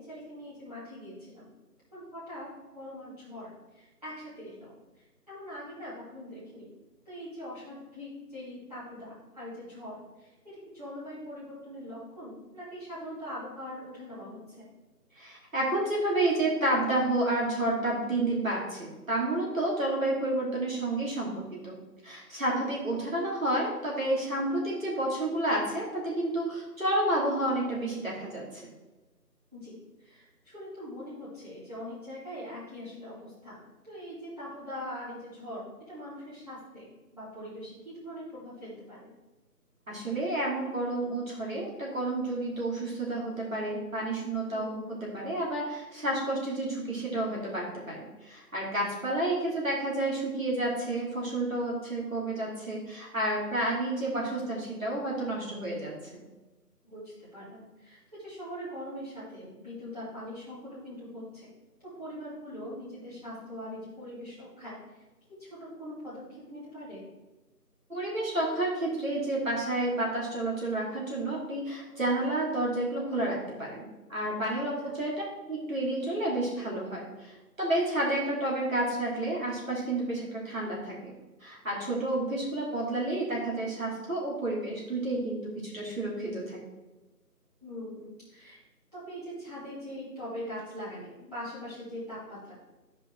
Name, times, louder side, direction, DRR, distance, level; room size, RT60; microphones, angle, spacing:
voice 1, 0.0-1.5 1.9-2.5 2.7-4.7 5.3-6.7 7.1-14.6 22.4-22.7 29.5-33.6 33.8-39.1 44.5-44.9 56.8-61.5 61.8-64.8 65.4-67.0 74.5-74.9 87.6-88.6 88.9-92.5, equal, 25° right, -12 dB, 2.4 m, -42 dB
voice 2, 15.2-21.8 22.0-28.6 39.9-56.2 67.9-75.2 75.5-81.1 81.4-86.6, right 1 dB, 55° right, -4 dB, 2.7 m, -30 dB
11.0 x 5.2 x 3.3 m, 1.1 s
figure-of-eight pair, 175°, 49 cm